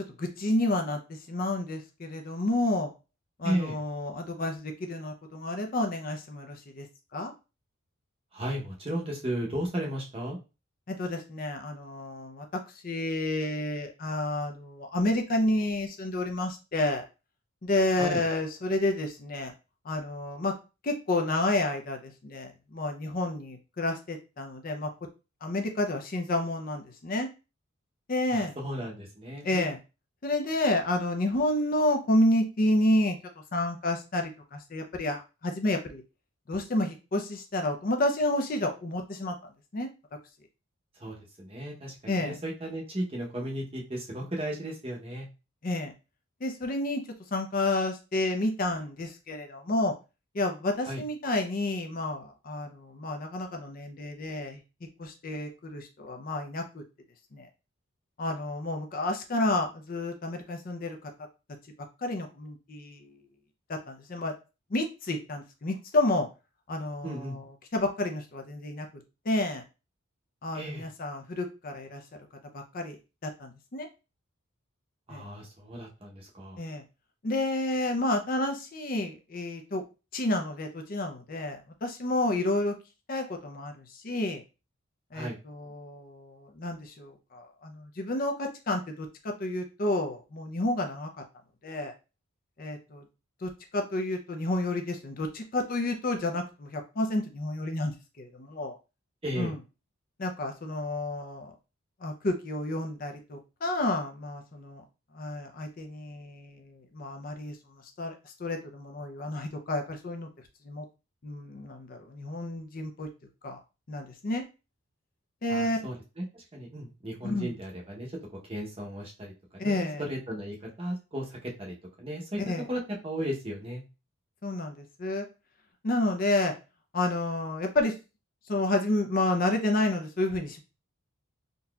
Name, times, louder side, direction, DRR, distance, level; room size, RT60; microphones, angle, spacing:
voice 1, 0.0-2.9 3.4-6.9 7.1-7.3 10.9-17.0 17.6-19.5 19.9-20.5 20.8-24.9 25.4-27.3 28.1-28.5 29.4-29.8 30.2-33.2 33.5-36.0 36.5-39.4 39.7-39.9 42.1-42.4 45.6-45.9 46.4-47.0 47.3-49.9 50.3-54.6 55.0-56.8 57.3-57.5 58.2-61.1 62.0-63.2 63.7-64.3 64.7-66.3 66.7-67.4 67.7-68.9 69.3-69.6 70.4-72.0 72.5-73.0 73.2-73.9 75.1-75.3 76.6-76.8 77.2-79.8 80.1-82.8 83.1-84.4 85.1-91.1 91.6-91.9 92.6-93.0 93.4-98.7 99.4-99.6 100.2-101.5 102.0-104.8 105.1-107.6 108.0-110.3 110.6-110.8 111.2-113.1 113.4-113.6 113.9-114.4 115.4-115.8 117.2-117.5 119.6-120.0 122.4-122.7 124.4-125.3 125.8-126.5 126.9-127.9 128.5-130.6, left 1 dB, 40° left, 4 dB, 0.5 m, -30 dB
voice 2, 3.4-3.7 8.3-10.4 18.0-18.2 28.3-29.7 41.0-45.3 50.9-51.0 67.0-67.4 70.5-70.9 75.1-76.6 85.1-85.4 99.2-99.5 115.5-118.1 118.5-122.4 122.7-123.8, equal, 25° right, -1 dB, 0.8 m, -35 dB
3.8 x 2.7 x 2.3 m, 0.30 s
head